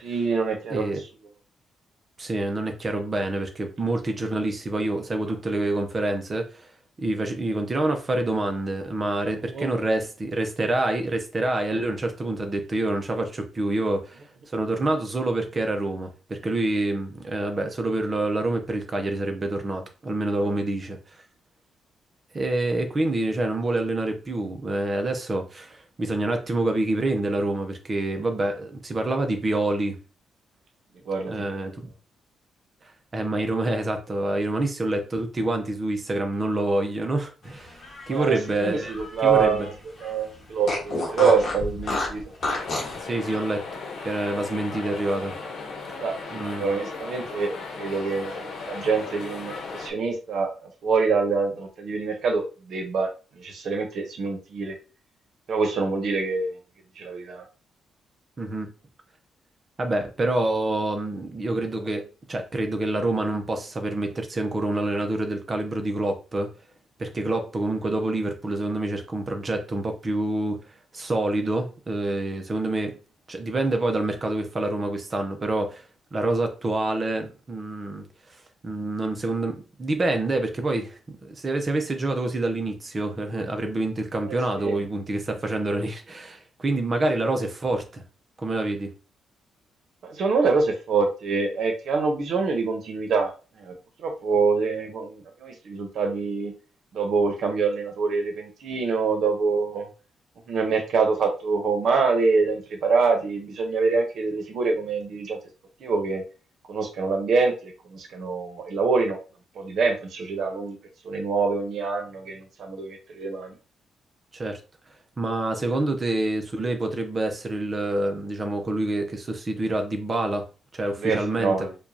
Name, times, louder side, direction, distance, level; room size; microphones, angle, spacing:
voice 1, 0.0-1.0 9.5-9.7 20.4-20.6 31.1-31.3 38.1-39.7 40.0-42.2 46.0-46.2 46.5-53.1 53.4-54.8 55.5-56.6 57.0-57.4 84.3-84.8 90.0-93.3 93.6-96.5 96.9-99.9 100.5-105.4 105.8-106.2 106.7-109.2 109.6-110.8 111.0-113.6 120.9-121.7, right 4 dB, 50° right, 0.9 m, -25 dB
voice 2, 0.7-1.0 2.2-6.7 7.0-14.2 14.5-21.2 22.3-30.0 31.3-31.9 33.1-38.9 39.2-39.7 43.0-43.7 44.0-45.3 46.3-46.7 58.4-58.7 59.8-66.5 67.0-70.6 70.9-73.0 73.3-75.8 76.1-78.0 78.6-88.0 88.4-88.9 114.3-114.6 115.2-120.5 120.7-121.7, right 2 dB, 20° right, 0.6 m, -27 dB
Fart, 37.7-39.7 40.0-40.1 40.6-43.0, left 2 dB, 35° left, 1.5 m, -30 dB
sound 1, 42.4-49.9, left 4 dB, 70° left, 0.9 m, -36 dB
4.9 x 2.3 x 2.7 m
cardioid pair, 175°, 0 cm